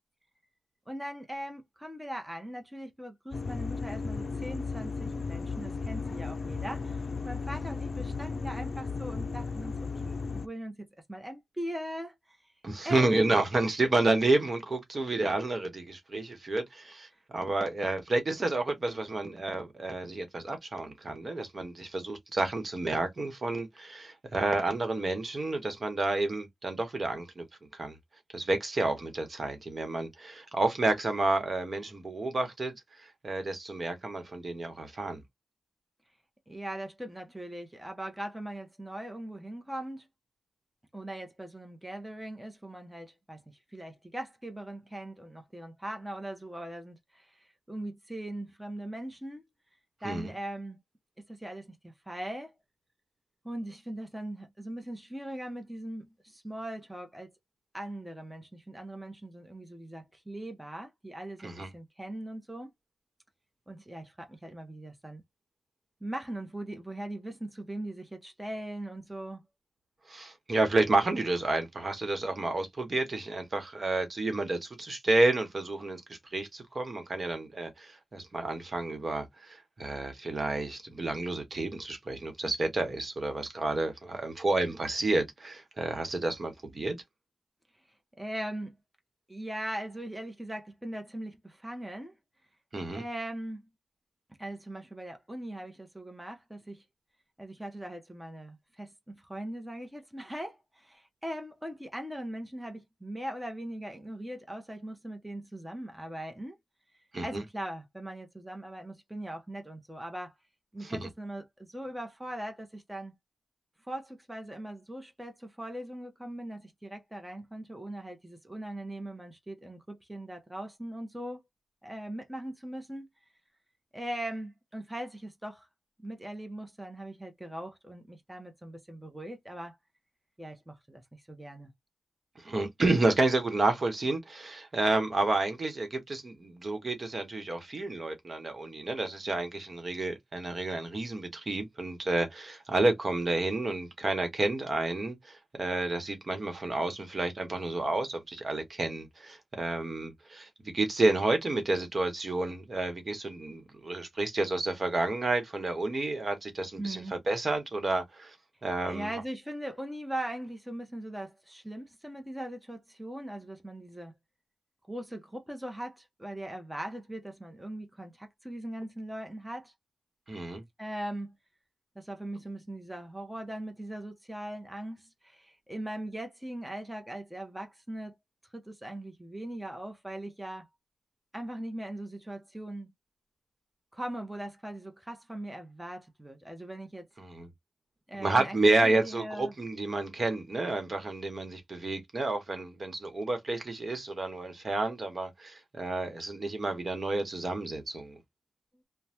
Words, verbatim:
Und dann, ähm, kommen wir da an. Natürlich begrüßt meine Mutter erst mal so zehn, zwanzig Menschen, das kennt sie ja auch jeder. Und mein Vater und ich, wir standen da einfach so und dachten uns: „Okay, wir holen uns jetzt erst mal ein Bier.“ Ähm Genau, dann steht man daneben und guckt zu, wie der andere die Gespräche führt. Aber, äh, vielleicht ist das auch etwas, was man, äh, äh, sich etwas abschauen kann, ne? Dass man sich versucht, Sachen zu merken von, äh, anderen Menschen und dass man da eben dann doch wieder anknüpfen kann. Das wächst ja auch mit der Zeit. Je mehr man aufmerksamer, äh, Menschen beobachtet, äh, desto mehr kann man von denen ja auch erfahren. Ja, das stimmt natürlich. Aber grad wenn man jetzt neu irgendwo hinkommt oder jetzt bei so 'nem Gathering ist, wo man halt, weiß nicht, vielleicht die Gastgeberin kennt und noch deren Partner oder so, aber da sind irgendwie zehn fremde Menschen, dann, Mhm. ähm, ist das ja alles nicht der Fall. Und ich finde das dann so 'n bisschen schwieriger mit diesem Smalltalk als andere Menschen. Ich finde, andere Menschen sind irgendwie so dieser Kleber, die alle so 'n Mhm. bisschen kennen und so. Und ja, ich frage mich halt immer, wie die das dann machen und wo die woher die wissen, zu wem die sich jetzt stellen und so. Ja, vielleicht machen die das einfach. Hast du das auch mal ausprobiert, dich einfach, äh, zu jemand dazuzustellen und versuchen, ins Gespräch zu kommen? Man kann ja dann, äh, erst mal anfangen, über, äh, vielleicht belanglose Themen zu sprechen, ob's das Wetter ist oder was grade, ähm, vor einem passiert. Äh, hast du das mal probiert? Ähm, ja, also, ich ehrlich gesagt, ich bin da ziemlich befangen. Mhm. Ähm, also, zum Beispiel bei der Uni habe ich das so gemacht, dass ich also, ich hatte da halt so meine festen Freunde, sage ich jetzt mal. Ähm, und die anderen Menschen habe ich mehr oder weniger ignoriert, außer ich musste mit denen zusammenarbeiten. Also, Mhm. klar, wenn man jetzt zusammenarbeiten muss ich bin ja auch nett und so, aber mich hat das dann immer so überfordert, dass ich dann vorzugsweise immer so spät zur Vorlesung gekommen bin, dass ich direkt da rein konnte, ohne halt dieses Unangenehme, man steht in Grüppchen da draußen und so, äh, mitmachen zu müssen. Ähm, und falls ich es doch miterleben musste, dann habe ich halt geraucht und mich damit so 'n bisschen beruhigt, aber ja, ich mochte das nicht so gerne. Hm, das kann ich sehr gut nachvollziehen. Ähm, aber eigentlich ergibt es 'n so geht es ja natürlich auch vielen Leuten an der Uni, ne? Das ist ja eigentlich in Regel in der Regel ein Riesenbetrieb und, äh, alle kommen dahin und keiner kennt einen. Äh, das sieht manchmal von außen vielleicht einfach nur so aus, ob sich alle kennen. Ähm, wie geht's dir denn heute mit der Situation? Äh, wie gehst du 'n du sprichst jetzt aus der Vergangenheit von der Uni. Hat sich das 'n bisschen Mhm. verbessert oder, Ja, ähm also, ich finde, Uni war eigentlich so 'n bisschen so das Schlimmste mit dieser Situation, also, dass man diese große Gruppe so hat, bei der erwartet wird, dass man irgendwie Kontakt zu diesen ganzen Leuten hat. Mhm. Ähm, das war für mich so 'n bisschen dieser Horror dann mit dieser sozialen Angst. In meinem jetzigen Alltag als Erwachsene tritt es eigentlich weniger auf, weil ich ja einfach nicht mehr in so Situationen komme, wo das quasi so krass von mir erwartet wird. Also, wenn ich jetzt, Mhm. Man äh, in hat ein mehr Café jetzt so gehe Gruppen, die man kennt, ne, einfach in denen man sich bewegt, ne? Auch wenn wenn's nur oberflächlich ist oder nur entfernt, aber, äh, es sind nicht immer wieder neue Zusammensetzungen.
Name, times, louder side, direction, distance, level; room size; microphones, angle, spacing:
voice 1, 0.9-12.5 12.8-13.4 36.5-40.1 40.9-49.4 50.0-50.8 51.3-52.5 53.4-57.3 57.7-62.7 63.7-65.2 66.0-69.4 88.2-88.7 89.3-92.2 92.9-93.7 94.4-96.8 97.4-106.6 107.2-110.3 110.7-113.1 113.9-121.4 121.8-123.1 123.9-125.7 126.0-129.8 130.4-131.7 156.8-157.2 158.9-164.1 164.9-169.7 170.8-171.3 171.9-178.1 178.5-180.7 181.3-182.9 183.9-187.1 188.1-189.5, right 1 dB, 15° right, 0.9 m, -40 dB
sound 1, 3.3-10.5, left 4 dB, 65° left, 0.4 m, -35 dB
voice 2, 12.6-27.4 27.7-28.0 28.3-32.7 33.0-35.2 50.0-50.3 61.4-61.7 70.1-87.0 92.7-93.0 107.1-107.4 110.8-111.1 132.4-158.3 158.6-159.1 170.3-170.6 187.2-187.5 188.2-198.2, right 2 dB, 55° right, 1.1 m, -30 dB
3.0 x 2.2 x 2.8 m
cardioid pair, 55°, 0 cm